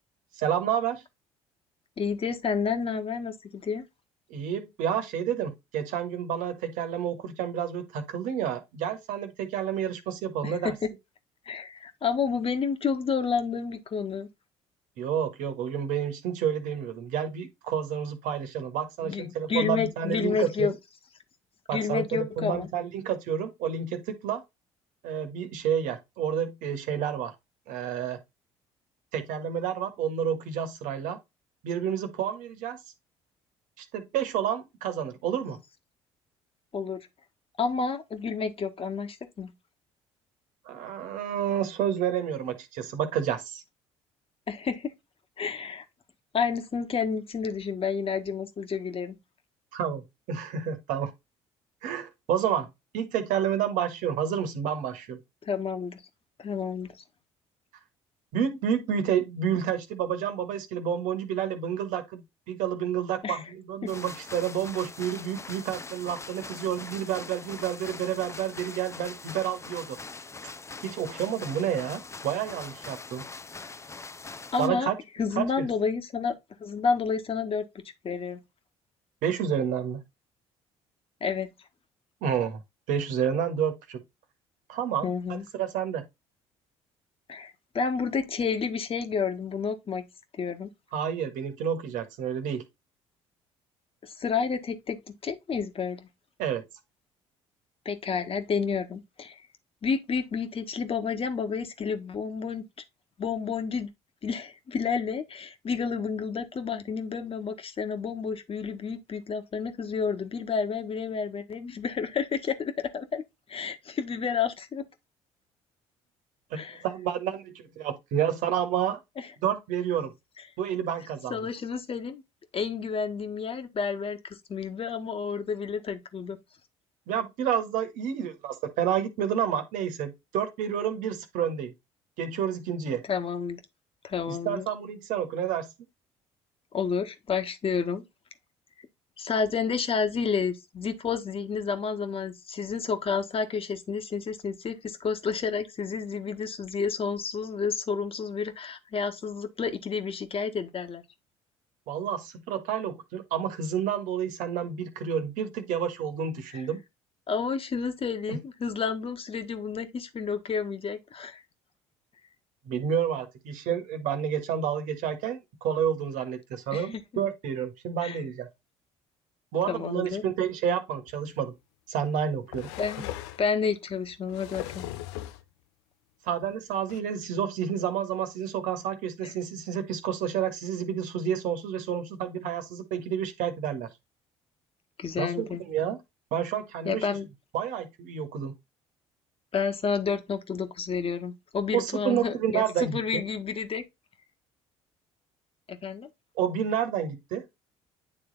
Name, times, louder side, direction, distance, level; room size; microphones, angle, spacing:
voice 1, 0.4-1.0 4.3-10.7 15.0-20.7 21.7-24.4 25.0-27.3 27.7-28.2 29.1-31.2 31.6-32.8 33.8-35.6 40.6-43.6 49.7-51.1 51.8-52.7 52.9-55.2 58.3-70.0 70.8-73.2 74.6-74.9 75.4-75.7 79.2-80.0 82.2-82.6 82.9-84.0 84.7-85.1 85.5-86.0 90.9-92.6 96.4-96.6 116.5-119.0 119.4-120.1 120.6-121.5 127.1-131.7 132.2-133.0 134.3-135.7 151.9-156.8 158.3-158.4 162.6-168.5 169.5-171.5 171.9-172.7 176.3-183.9 185.2-186.0 186.3-187.1 187.5-188.5 191.7-193.2 196.4-197.4, right 8 dB, 70° right, 1.5 m, -29 dB
voice 2, 2.0-3.8 10.4-10.9 11.4-14.3 19.0-20.7 21.7-22.7 36.7-37.1 37.6-39.5 44.5-44.9 45.4-45.8 46.3-49.2 55.4-56.0 56.4-57.0 63.2-63.4 74.5-74.9 75.2-78.4 81.2-81.5 85.0-85.4 87.3-90.0 90.4-90.7 94.0-96.1 97.8-99.4 99.8-102.6 103.2-103.9 104.2-113.2 113.5-114.9 116.5-116.8 121.3-122.2 122.5-126.4 133.1-133.6 134.0-134.7 136.7-138.0 139.2-151.0 157.3-161.4 166.7-167.0 168.0-168.2 169.7-170.2 172.8-173.1 173.4-174.8 179.2-179.3 185.0-185.6 186.8-187.3 189.5-193.8 195.7-196.1, left 6 dB, 45° left, 1.5 m, -30 dB
sound 1, 63.9-74.7, left 3 dB, 20° left, 0.7 m, -42 dB
sound 2, 171.1-171.2 172.2-173.5 174.1-175.4 176.4-176.5 176.9-177.0, left 14 dB, 80° left, 0.5 m, -38 dB
9.4 x 3.3 x 4.0 m
hypercardioid pair, 60°, 14 cm